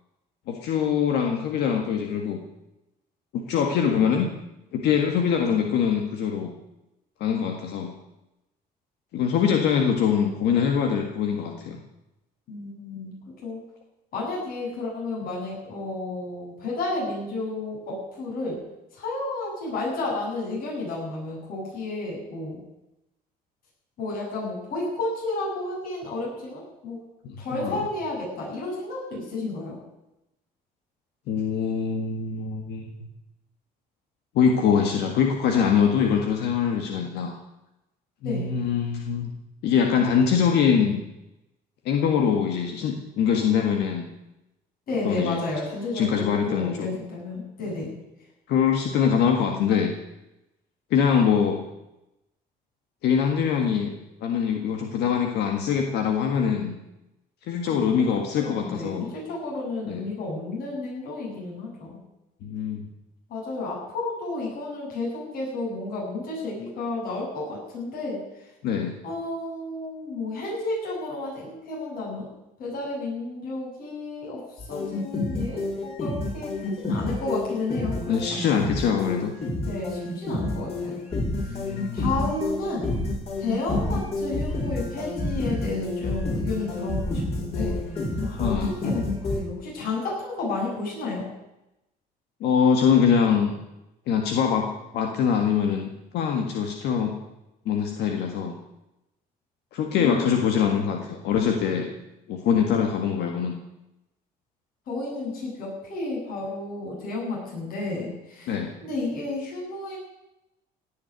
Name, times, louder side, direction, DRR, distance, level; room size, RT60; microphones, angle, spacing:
voice 1, 0.5-2.4 3.3-4.3 4.7-6.5 7.2-7.9 9.1-11.8 27.2-27.7 31.3-33.1 34.4-37.4 38.2-39.3 39.6-41.0 41.9-44.1 45.0-45.4 45.9-47.0 48.5-49.9 50.9-51.7 53.0-53.9 54.2-56.8 57.4-59.1 59.9-60.0 62.4-62.9 68.6-69.0 78.1-79.4 81.4-82.0 88.2-88.7 92.4-93.5 94.1-97.2 97.7-98.6 99.7-101.9 102.3-103.6 108.5-108.7, left 7 dB, 80° left, 3 dB, 1.9 m, -23 dB
voice 2, 12.5-13.1 13.4-13.6 14.1-18.6 18.9-22.6 24.0-27.0 27.4-29.8 38.2-38.5 44.9-47.9 57.7-62.0 63.3-68.2 69.0-72.3 72.6-78.2 79.7-81.0 81.4-82.9 83.4-87.8 88.4-91.3 104.9-110.0, left 2 dB, 60° left, -4 dB, 7.7 m, -32 dB
sound 1, 74.6-89.4, left 2 dB, 35° left, 5.1 m, -29 dB
17.5 x 7.4 x 9.6 m, 0.91 s
cardioid pair, 110°, 17 cm